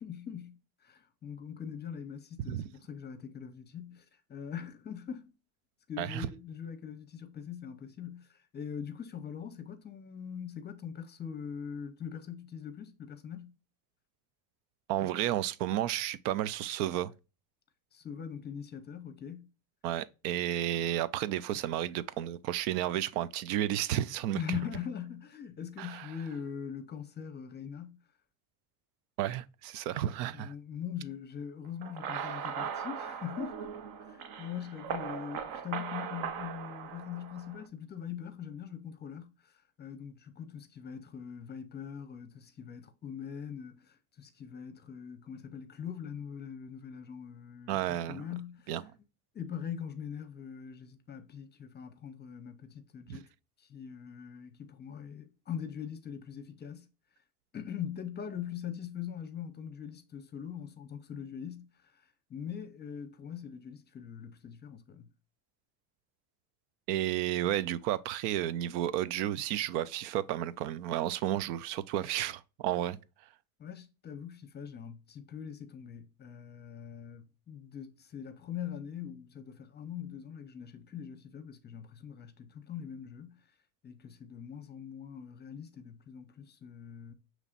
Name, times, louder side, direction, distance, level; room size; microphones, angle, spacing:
voice 1, 0.0-5.3 5.9-13.5 17.9-19.5 24.3-28.0 30.3-48.7 49.3-53.3 53.6-56.9 57.5-65.1 73.6-83.4 83.8-87.1, left 8 dB, 25° left, 0.6 m, -42 dB
voice 2, 14.9-17.1 19.8-24.4 25.8-26.1 29.2-30.5 32.1-32.5 47.7-48.2 48.7-48.8 53.1-53.2 66.9-73.0, right 12 dB, 85° right, 0.6 m, -32 dB
sound 1, 31.8-37.6, right 7 dB, 60° right, 0.9 m, -39 dB
6.6 x 3.1 x 2.4 m
cardioid pair, 125°, 43 cm